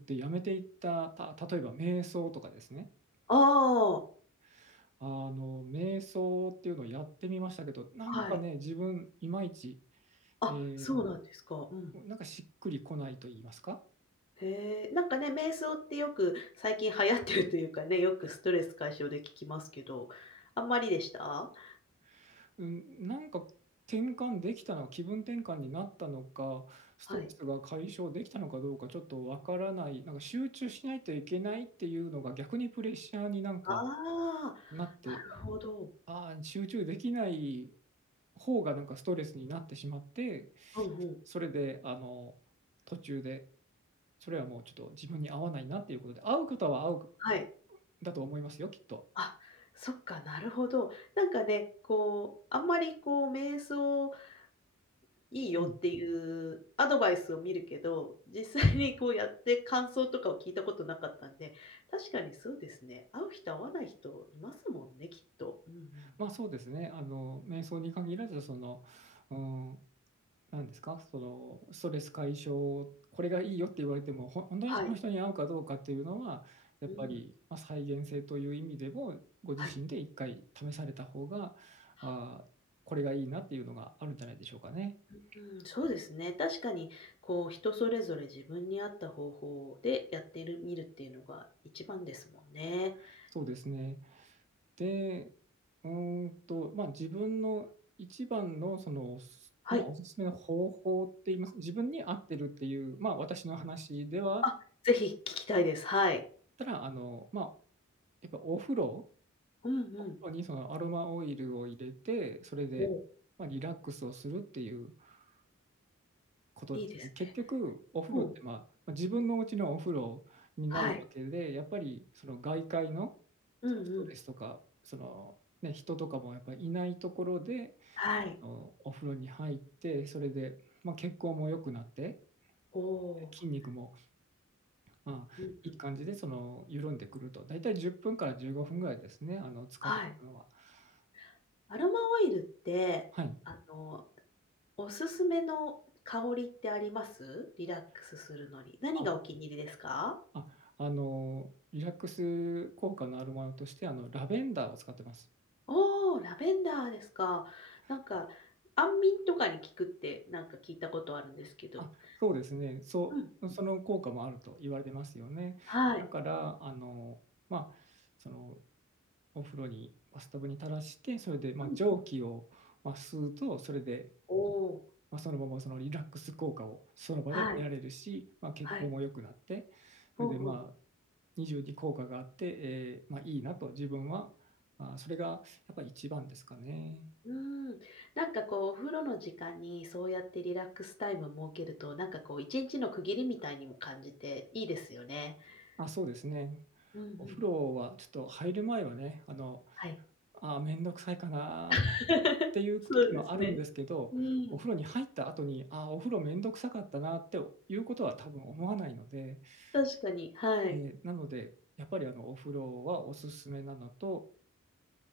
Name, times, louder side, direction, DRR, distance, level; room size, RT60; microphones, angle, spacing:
voice 1, 0.1-2.8 4.5-9.7 10.5-10.9 11.9-13.8 22.1-23.4 23.9-33.8 34.7-35.3 36.1-37.7 38.4-40.9 41.3-42.3 42.9-43.4 44.2-47.1 48.0-49.0 55.6-55.8 66.0-69.8 70.5-72.9 73.1-82.4 82.9-84.9 93.3-94.3 94.8-95.3 95.8-97.7 98.0-99.4 99.7-104.4 106.6-107.5 108.3-109.0 110.2-112.9 113.4-115.2 116.6-123.1 124.1-124.6 124.9-125.3 125.6-128.0 128.4-130.5 130.8-132.1 133.4-134.0 135.1-135.5 135.8-139.9 140.2-140.9 143.1-143.4 148.9-149.1 150.3-155.2 161.8-161.9 162.2-163.1 163.4-165.7 166.1-167.2 167.5-167.7 168.2-168.6 169.3-174.0 175.1-180.7 181.4-184.3 184.8-187.1 195.8-196.6 197.2-199.8 200.4-201.8 202.6-202.8 203.1-204.1 204.5-209.7 210.7-211.5 211.8-214.2, right 2 dB, 35° right, 9 dB, 0.4 m, -38 dB
voice 2, 3.3-4.0 8.1-8.4 10.4-10.5 10.8-11.9 14.4-21.8 27.1-27.3 33.7-34.8 35.1-35.9 40.7-41.2 47.2-47.4 49.2-51.6 51.9-54.5 55.3-60.3 60.8-61.0 61.2-66.2 74.7-74.9 76.9-77.2 79.6-79.7 82.0-82.1 85.1-91.4 91.7-93.3 99.7-99.8 104.4-104.5 104.8-106.2 109.6-110.1 112.8-113.0 116.7-117.1 118.1-118.3 120.7-121.0 123.6-124.1 128.0-128.3 132.7-133.3 135.4-135.5 139.8-140.2 141.2-141.3 141.7-143.0 143.5-144.0 144.8-145.7 146.1-150.1 155.7-158.5 158.8-161.8 163.1-163.3 165.7-166.0 171.6-172.0 174.3-174.8 177.3-177.6 178.6-178.8 180.2-180.6 187.2-195.6 196.9-197.4 199.8-199.9 201.7-202.5 202.9-203.6 204.1-204.6 209.7-210.8, left 2 dB, 25° left, 6 dB, 0.5 m, -34 dB
3.6 x 3.0 x 4.6 m, 0.44 s
head